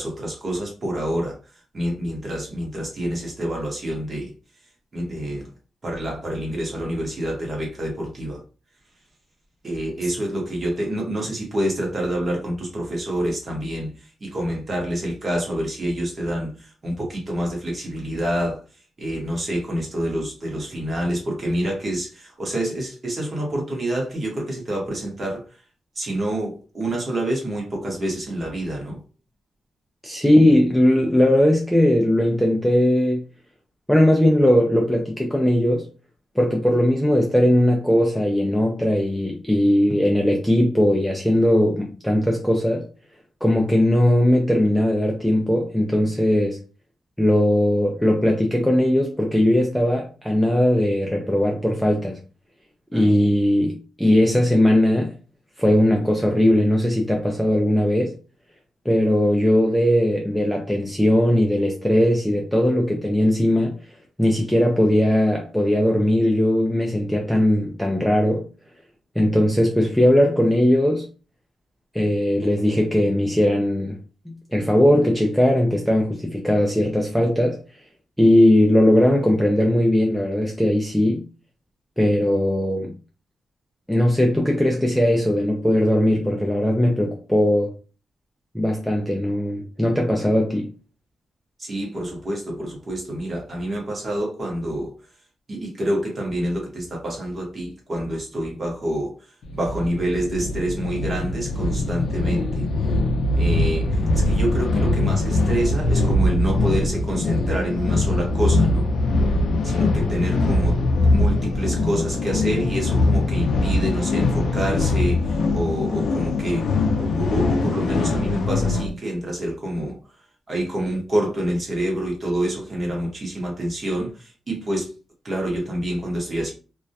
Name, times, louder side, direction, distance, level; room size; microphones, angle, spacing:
voice 1, 0.0-4.3 4.9-5.5 5.8-8.4 9.6-13.9 14.2-18.6 19.0-25.5 25.9-29.0 52.9-53.1 91.6-94.9 95.5-99.1 99.5-102.7 103.4-108.9 109.6-110.8 111.1-120.0 120.5-124.9 125.2-126.5, right 1 dB, 30° right, 0.9 m, -27 dB
voice 2, 30.0-33.2 33.9-35.9 36.4-42.9 43.4-46.6 47.2-52.2 52.9-55.1 55.6-58.2 58.9-63.7 64.2-68.5 69.2-71.1 71.9-74.0 74.3-77.6 78.2-81.3 82.0-82.9 83.9-87.8 88.5-90.7, left 1 dB, ahead, 0.3 m, -19 dB
sound 1, 99.4-118.9, left 2 dB, 70° left, 0.4 m, -22 dB
2.3 x 2.1 x 2.6 m
wide cardioid pair, 165°, 0 cm